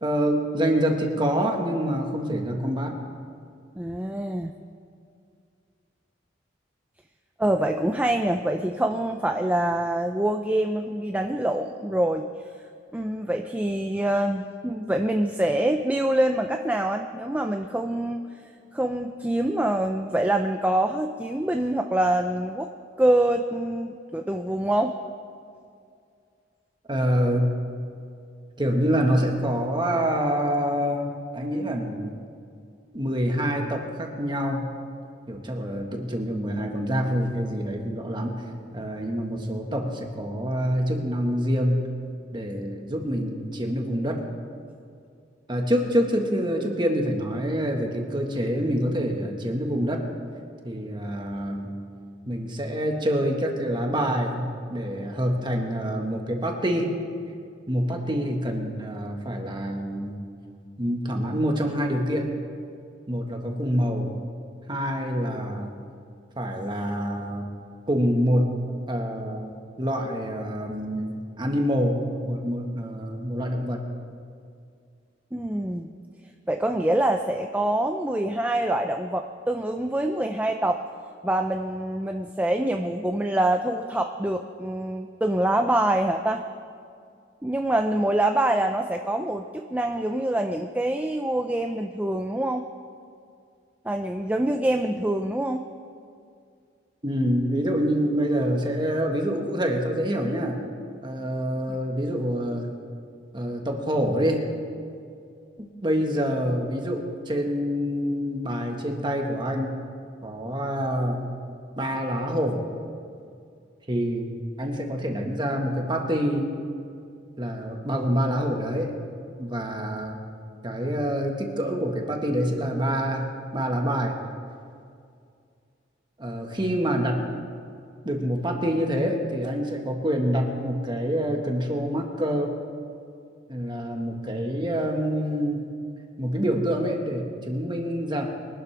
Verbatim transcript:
Ờ, giành giật thì có nhưng mà không xảy ra combat. À. Ờ vậy cũng hay nhỉ. Vậy thì không phải là war game, không đi đánh lộn rồi. Ừm, vậy thì ờ, vậy mình sẽ build lên bằng cách nào anh? Nếu mà mình không không chiếm mà vậy là mình có chiến binh hoặc là quốc cơ của từng vùng không? Ờ, kiểu như là nó sẽ có uh, anh nghĩ là mười hai tộc khác nhau, kiểu chắc là tượng trưng cho mười hai con giáp hay cái gì đấy không rõ lắm. Ờ, nhưng mà một số tộc sẽ có ờ, chức năng riêng để giúp mình chiếm được vùng đất. Ờ, trước trước trước trước tiên thì phải nói về cái cơ chế mình có thể ờ, chiếm được vùng đất. Thì ờ, mình sẽ chơi các cái lá bài để hợp thành ờ, một cái party. Một party thì cần ờ, phải là thỏa mãn một trong hai điều kiện: một là có cùng màu, hai là phải là cùng một ờ, loại ờ, animal, một một ờ, một loại động vật. Ừm, Vậy có nghĩa là sẽ có mười hai loại động vật tương ứng với mười hai tộc, và mình mình sẽ nhiệm vụ của mình là thu thập được ừm, từng lá bài hả ta? Nhưng mà mỗi lá bài là nó sẽ có một chức năng giống như là những cái war game bình thường đúng không? À, những giống như game bình thường đúng không? Ừ, ví dụ như bây giờ sẽ ví dụ cụ thể cho dễ hiểu nhé. Ờ, ví dụ ờ, ờ, tộc hổ đi. Bây giờ ví dụ trên bài trên tay của anh có ờ, ba lá hổ, thì anh sẽ có thể đánh ra một cái party là bao gồm ba lá hổ đấy, và cái ờ, kích cỡ của cái party đấy sẽ là ba ba lá bài. Ờ, khi mà đặt được một party như thế thì anh sẽ có quyền đặt một cái ờ, control marker, là một cái um, một cái biểu tượng ấy để chứng minh rằng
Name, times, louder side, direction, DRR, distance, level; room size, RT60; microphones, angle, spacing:
voice 1, 0.0-3.0 26.9-27.5 28.6-31.1 31.3-32.2 32.9-34.8 35.3-38.3 38.7-41.9 42.3-44.2 45.5-50.0 50.6-51.7 52.3-57.0 57.7-60.1 60.8-62.3 63.1-64.1 64.7-65.8 66.4-67.5 67.9-68.5 68.9-73.8 97.0-100.6 101.0-102.7 103.3-104.5 105.6-109.8 110.2-111.3 111.8-112.6 113.9-114.3 114.6-116.6 117.4-118.9 119.4-120.2 120.6-124.2 126.2-127.3 128.0-132.6 133.5-135.7 136.2-138.2, equal, 25° right, 2 dB, 1.5 m, -26 dB
voice 2, 3.8-4.5 7.4-12.3 12.9-18.2 18.7-22.7 23.0-25.0 75.3-75.9 76.5-80.8 81.2-86.4 87.4-92.6 93.8-95.7, right 1 dB, 10° right, 4 dB, 0.4 m, -25 dB
23.0 x 12.0 x 3.4 m, 2.3 s
head